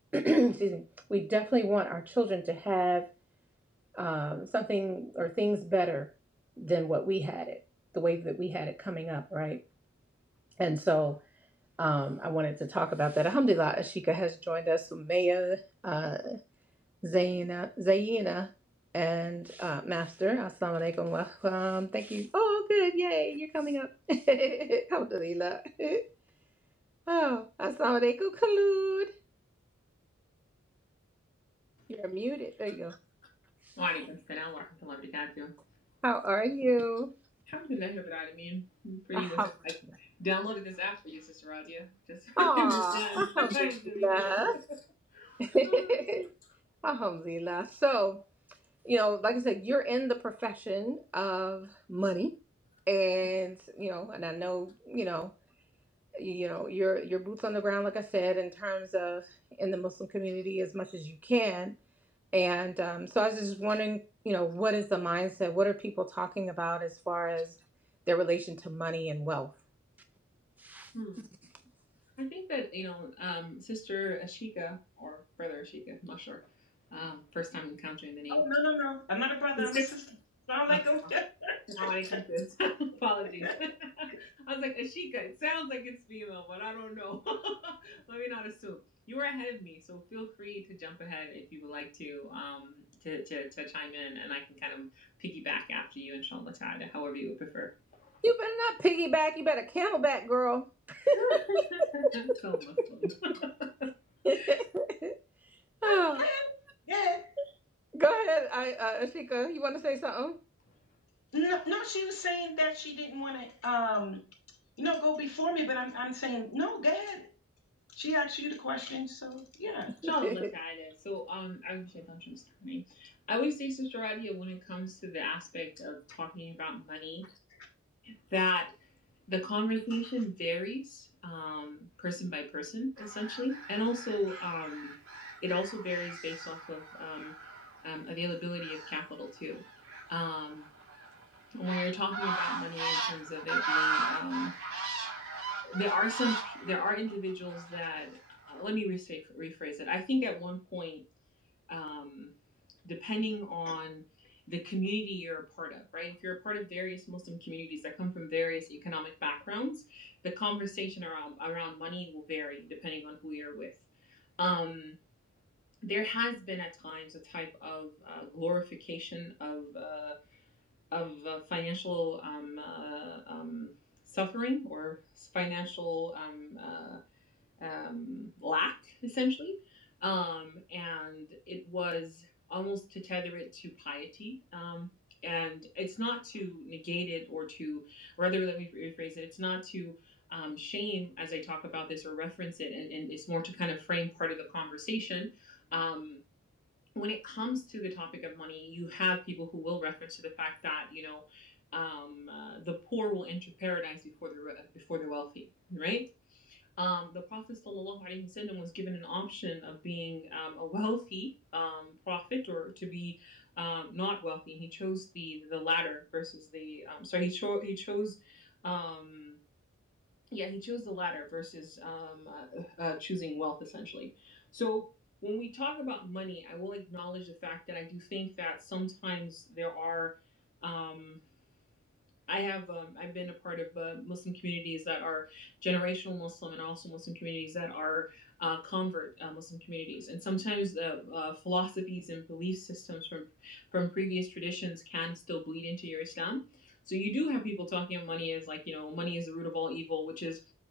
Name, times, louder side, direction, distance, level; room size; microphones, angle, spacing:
voice 1, 0.1-3.1 3.9-6.1 6.6-7.6 7.9-9.6 10.6-11.2 11.8-16.4 17.0-18.5 18.9-26.1 27.1-29.1 31.9-33.0 36.0-37.1 39.1-39.5 42.4-43.7 44.0-44.6 45.4-46.3 46.8-48.2 48.8-52.4 52.9-55.3 56.1-59.3 59.6-61.7 62.3-67.5 68.1-69.5 70.6-70.9 98.2-101.4 102.0-102.4 103.0-103.1 104.2-105.2 105.8-106.2 107.9-110.4 120.0-120.5, right 1 dB, 10° right, 0.4 m, -30 dB
voice 2, 33.8-35.5 37.5-39.7 40.0-44.3 44.7-44.8 45.1-45.9 70.9-71.2 72.2-76.4 76.9-78.4 79.6-79.9 80.7-80.8 81.8-88.8 89.1-97.7 101.0-103.9 104.3-104.6 120.0-127.3 128.0-128.7 129.3-134.9 135.4-137.3 137.8-139.6 140.1-140.7 141.5-144.5 145.6-148.2 148.5-151.0 151.7-152.3 152.8-154.0 154.5-163.7 164.4-165.0 165.8-170.2 170.9-173.7 174.1-177.0 177.6-184.9 185.2-189.9 190.3-196.2 197.0-205.4 205.7-206.1 206.5-219.4 220.3-224.9 225.2-230.1 230.6-231.2 232.3-250.4, left 2 dB, 40° left, 1.9 m, -36 dB
voice 3, 78.3-79.8 80.5-82.2 83.4-83.5 84.1-84.2 105.8-106.5 106.9-107.3 111.3-114.2 114.8-117.3 118.0-119.9, left 2 dB, 85° left, 2.7 m, -31 dB
sound 1, 133.0-137.8 138.4-141.2 141.6-148.0 148.5-148.6, right 4 dB, 75° right, 3.2 m, -37 dB
7.4 x 5.7 x 3.7 m
head